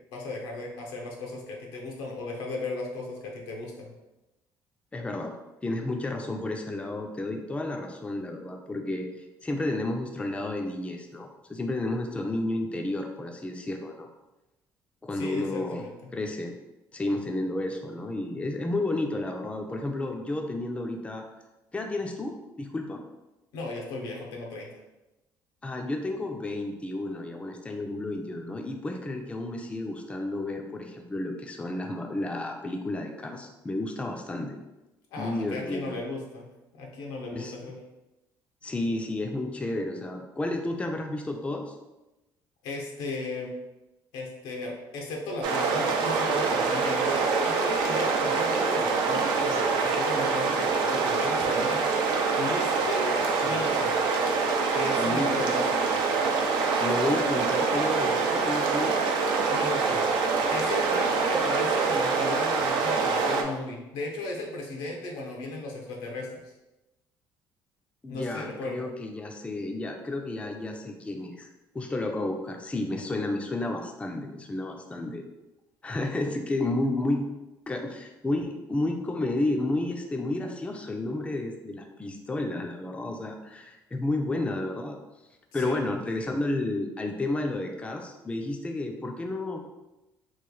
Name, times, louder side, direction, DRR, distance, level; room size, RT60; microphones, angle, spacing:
voice 1, 0.1-3.9 15.1-16.1 23.5-24.7 35.1-36.5 36.7-37.8 42.6-43.5 44.1-51.8 52.4-53.1 53.4-54.0 54.7-55.8 59.5-60.1 60.5-66.4 68.1-68.9 85.5-86.0, left 2 dB, 85° left, 0 dB, 0.8 m, -36 dB
voice 2, 4.9-5.3 5.6-14.1 15.0-15.9 16.1-16.5 16.9-21.2 21.7-23.0 25.6-34.6 35.2-36.0 37.3-37.5 38.6-41.7 53.4-53.7 55.0-55.4 56.8-59.0 68.0-71.5 71.7-75.2 75.8-77.3 77.7-85.0 85.5-89.7, left 2 dB, 15° left, 2 dB, 0.4 m, -31 dB
sound 1, 45.4-63.4, right 4 dB, 75° right, 0.5 m, -25 dB
3.1 x 2.3 x 3.7 m, 1.0 s
supercardioid pair, 90°, 8 cm